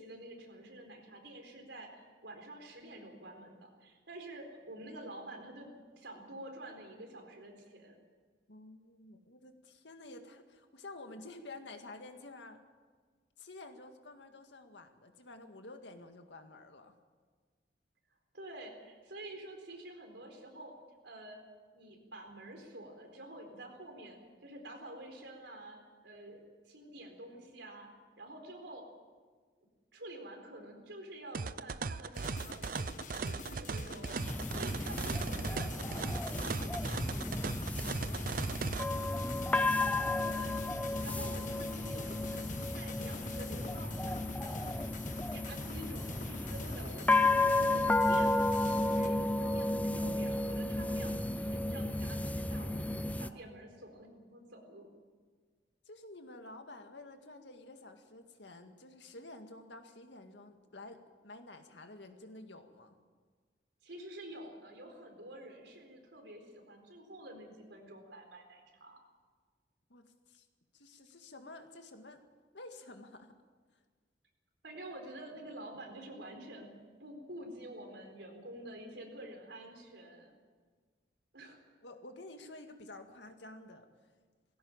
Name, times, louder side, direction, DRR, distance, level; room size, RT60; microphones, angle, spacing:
voice 1, 0.0-5.7 6.0-8.0 18.3-20.7 21.0-21.4 21.7-27.9 28.2-28.8 29.9-34.1 34.5-37.2 40.2-44.7 45.3-52.8 53.2-54.9 63.8-69.0 74.6-76.7 77.0-80.3 81.3-81.6, right 1 dB, 85° right, 3 dB, 4.3 m, -49 dB
voice 2, 8.5-12.6 13.4-17.0 34.6-34.9 37.9-38.6 49.4-49.8 55.9-61.0 61.2-63.0 69.9-70.5 70.7-72.2 72.5-73.3 81.8-83.9, left 2 dB, 90° left, 6 dB, 2.0 m, -51 dB
sound 1, 31.3-38.8, right 4 dB, 50° right, 0.5 m, -38 dB
sound 2, 32.1-49.1, left 3 dB, 45° left, 1.5 m, -47 dB
sound 3, 34.2-53.3, left 2 dB, 10° left, 0.6 m, -33 dB
19.0 x 16.0 x 8.8 m, 1.5 s
head